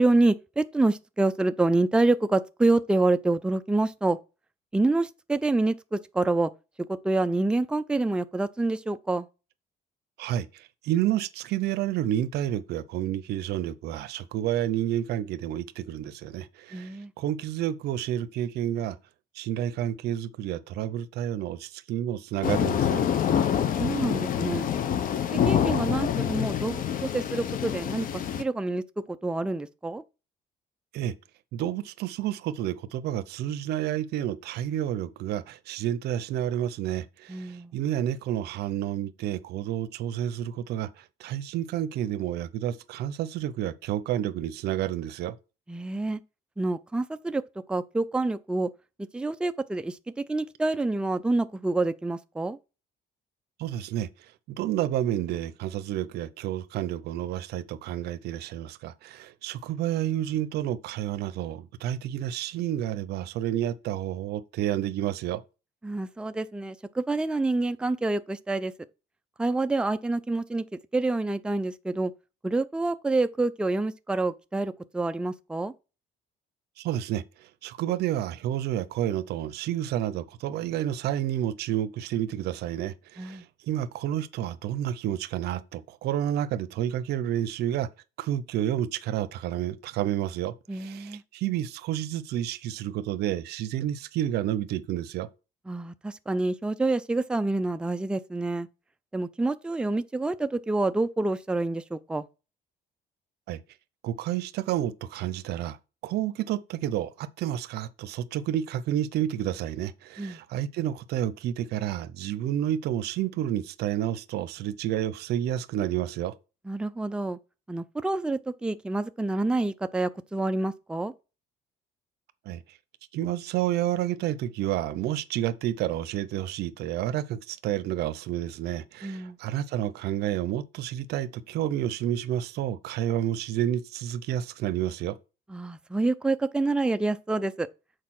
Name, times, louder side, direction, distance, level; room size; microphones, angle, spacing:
voice 1, 0.0-4.2 4.7-6.5 6.9-9.3 16.7-17.1 23.3-23.4 23.8-24.7 25.3-28.1 28.4-28.8 29.1-30.0 37.3-37.7 45.7-46.2 46.6-47.4 47.7-48.7 49.1-50.0 50.3-52.6 65.8-68.7 69.4-70.6 70.9-72.1 72.4-75.7 83.2-83.4 90.7-91.2 95.7-98.7 99.1-102.2 110.2-110.4 116.7-117.4 117.7-121.1 129.0-129.4 135.5-137.7, right 2 dB, 5° right, 0.5 m, -27 dB
voice 2, 10.2-16.9 17.2-19.0 19.4-23.0 30.9-31.1 31.5-45.3 53.6-54.1 54.6-65.4 76.8-77.2 77.6-87.9 88.2-95.3 103.5-103.6 104.0-105.8 106.0-116.3 122.5-122.6 123.1-135.1, right 11 dB, 75° right, 0.7 m, -30 dB
sound 1, 22.4-28.4, left 9 dB, 55° left, 0.8 m, -26 dB
6.6 x 4.5 x 5.9 m
cardioid pair, 110°, 17 cm